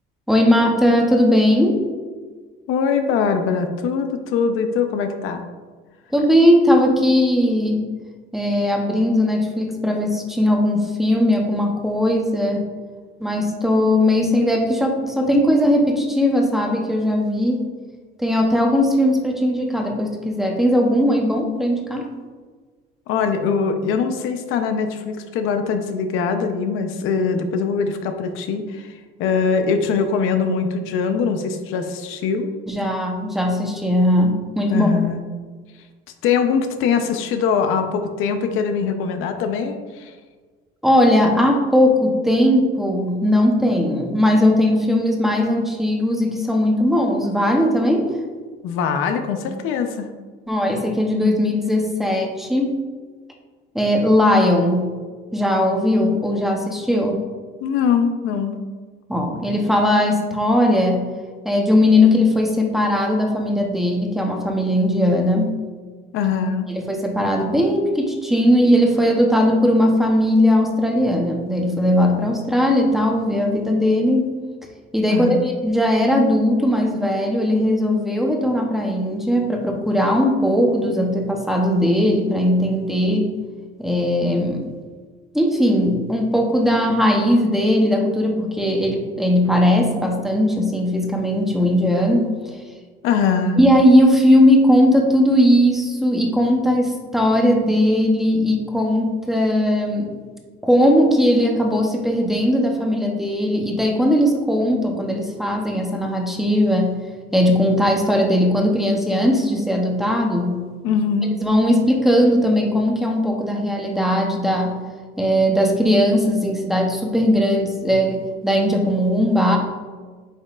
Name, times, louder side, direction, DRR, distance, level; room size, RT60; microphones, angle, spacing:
voice 1, 0.3-1.8 6.1-7.8 8.3-12.7 13.2-17.6 18.2-22.1 32.7-34.9 40.8-48.1 50.5-52.7 53.7-54.9 55.3-57.2 59.1-61.1 61.4-65.6 66.7-74.3 74.9-83.3 83.8-84.7 85.3-92.3 93.6-100.2 100.6-107.0 107.3-110.6 111.4-114.8 115.2-119.6, left 1 dB, ahead, 0 dB, 0.8 m, -18 dB
voice 2, 2.7-5.4 23.1-32.5 34.7-35.2 36.2-40.1 48.6-50.1 57.6-58.6 66.1-66.7 75.1-75.5 93.0-93.6 110.8-111.4, left 6 dB, 75° left, 7 dB, 0.7 m, -22 dB
8.8 x 5.4 x 2.5 m, 1.4 s
cardioid pair, 155°, 21 cm